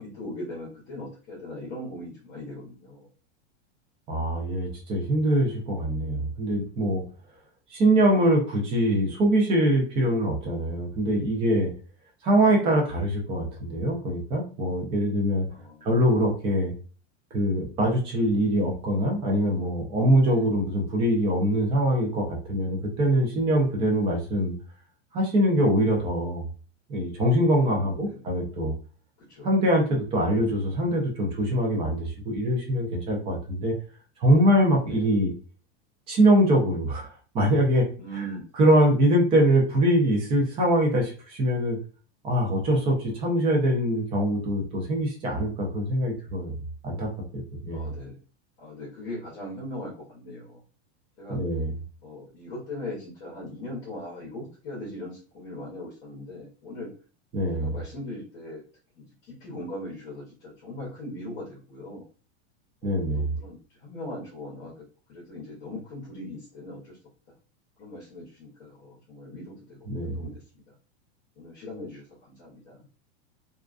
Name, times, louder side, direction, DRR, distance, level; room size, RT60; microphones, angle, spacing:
voice 1, 0.0-3.1 15.5-15.9 20.2-20.5 27.6-28.3 29.2-29.5 34.9-35.1 38.0-38.5 47.7-48.2 48.6-50.6 51.2-51.4 52.0-56.9 57.5-58.6 58.9-62.1 62.8-67.0 67.8-69.8 70.0-70.7 71.4-72.8, left 1 dB, 30° left, -5 dB, 0.9 m, -40 dB
voice 2, 4.1-7.0 7.7-11.7 12.2-15.5 15.8-16.7 17.3-24.5 25.1-26.5 26.9-28.7 29.4-33.7 34.2-35.3 36.1-37.9 38.6-41.8 42.2-46.5 46.8-47.9 51.3-51.7 57.3-57.7 62.8-63.3 69.9-70.2, right 1 dB, 15° right, 0 dB, 0.4 m, -23 dB
2.3 x 2.2 x 2.4 m, 0.38 s
supercardioid pair, 160°, 35 cm